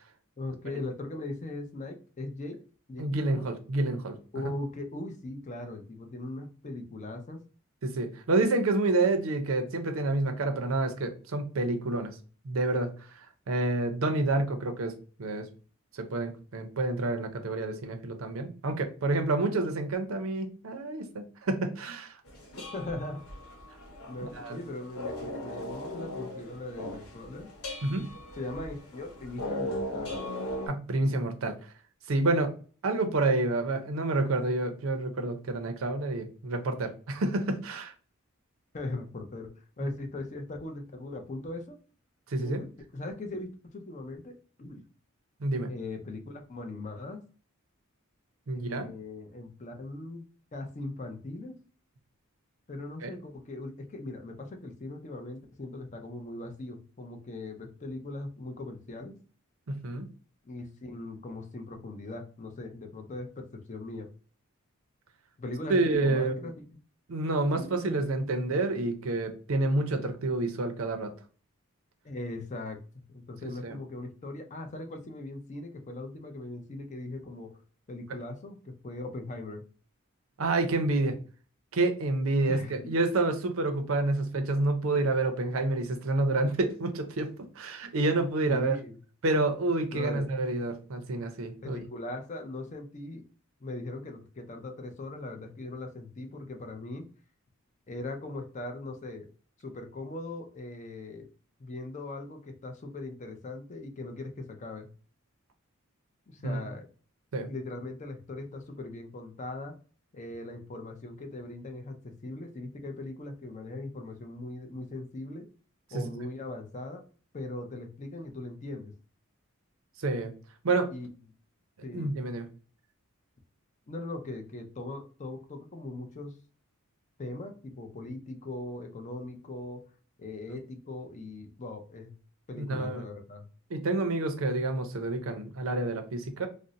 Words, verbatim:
Ok, el actor que me dice es Nike, es Jake, Jake Gyllenhaal. Gyllenhaal, Gyllenhaal. Ajá. Ok, uy, sí, claro, el tipo tiene unas peliculazas. Sí, sí. Nos dicen que es muy de edgy, que siempre tiene la misma cara, pero nada, es que son peliculones, de verdad. Eh, Donnie Darko creo que es, es- se puede, eh, puede entrar en la categoría de cinéfilo también. Aunque, por ejemplo, a muchos les encanta, a mí. Ahí está. Me, oye, pero me, me llamó mucho la atención la de Nightcrawler. Ujú. Se llama Inicio- Inicio Mortal. Ah, Primicia Mortal. Sí, bueno, algo por ahí, va, va, no me recuerdo, yo, yo recuerdo que era Nightcrawler y reportero. El reportero. A ver, sí, está, sí, está cool, está cool. Apunto eso. Sí, sí, sí. Uh, ¿Sabes qué se ha visto mucho últimamente? Dime. Eh, películas como animadas, ¿Ya? eh, en plan casi infantiles, pero no sé, Ok. como que, es que, mira, me pasa que el cine últimamente siento que está como muy vacío, como que ves películas muy comerciales Ujú. y sin, como sin profundidad, no sé, de pronto es percepción mía. Sí, Películas así tipo Minecraft, y- no, más ¿sí? fáciles de entender y que tiene mucho atractivo visual cada rato. Exacto. Sí, Entonces no sí. es como que una historia. Ah, ¿sabes cuál sí me vi en cine? Que fue la última que me vi en cine que dije como peliculazo, que fue Oppenheimer. Ay, qué envidia. Qué envidia. Es que yo estaba súper ocupada en esas fechas, no pude ir a ver Oppenheimer y se estrenó durante mucho tiempo y yo no pude ir a ver. Sí, Pero, uy, qué no, ganas de haber ido al cine así. Uy. peliculaza, no sentí, me dijeron que, que tarda tres horas, la verdad es que yo no la sentí porque para mí era como estar, no sé, súper cómodo eh, viendo algo que está súper interesante y que no quieres que se acabe. O Mm, sea, sí. literalmente la historia está súper bien contada, eh, la información que te brindan es accesible. Si viste que hay películas que manejan información muy, muy sensible Sí, o sí, sí. muy avanzada, pero te la explican y tú la entiendes. Sí. Bueno, Y sí, dime, dime. no, no, no, que, que todo, todo, toca como muchos temas, tipo político, económico, eh, ético, y wow, es peliculazo, No. la verdad. Y tengo amigos que, digamos, se dedican al área de la física.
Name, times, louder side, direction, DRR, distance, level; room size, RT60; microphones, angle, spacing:
voice 1, 0.4-2.6 2.9-3.5 4.3-7.4 22.7-23.2 24.1-27.5 28.4-30.2 38.7-41.8 42.4-42.7 42.9-44.8 45.7-47.2 48.5-50.3 50.5-51.6 52.7-59.1 60.4-64.1 65.4-66.7 67.5-68.3 72.0-77.5 77.9-79.6 82.5-82.9 88.5-89.0 89.9-90.3 91.6-93.2 93.6-97.0 97.9-99.3 99.6-101.3 101.6-104.9 106.3-106.9 107.5-109.7 110.1-115.4 115.9-117.0 117.3-118.9 120.9-121.1 121.8-122.2 123.9-126.3 127.2-129.8 130.2-132.1 132.5-133.5, left 2 dB, 35° left, 5 dB, 0.5 m, -40 dB
voice 2, 3.0-4.2 7.8-12.1 12.4-12.9 13.5-14.9 15.2-15.5 15.9-22.2 24.4-24.6 27.8-28.1 30.7-31.7 32.1-32.5 32.8-37.9 39.8-39.9 42.3-42.6 45.4-45.7 48.5-48.9 53.0-53.1 59.7-60.1 65.7-66.5 67.1-71.1 73.4-73.8 80.4-81.2 81.7-88.8 89.2-91.8 106.4-106.6 107.3-107.5 115.9-116.0 120.0-120.3 120.6-120.9 121.9-122.5 132.6-133.0 133.7-136.5, right 2 dB, 70° right, 6 dB, 0.5 m, -28 dB
sound 1, 22.2-30.7, left 1 dB, 90° left, 0.9 m, -38 dB
2.5 x 2.0 x 3.8 m, 0.39 s
head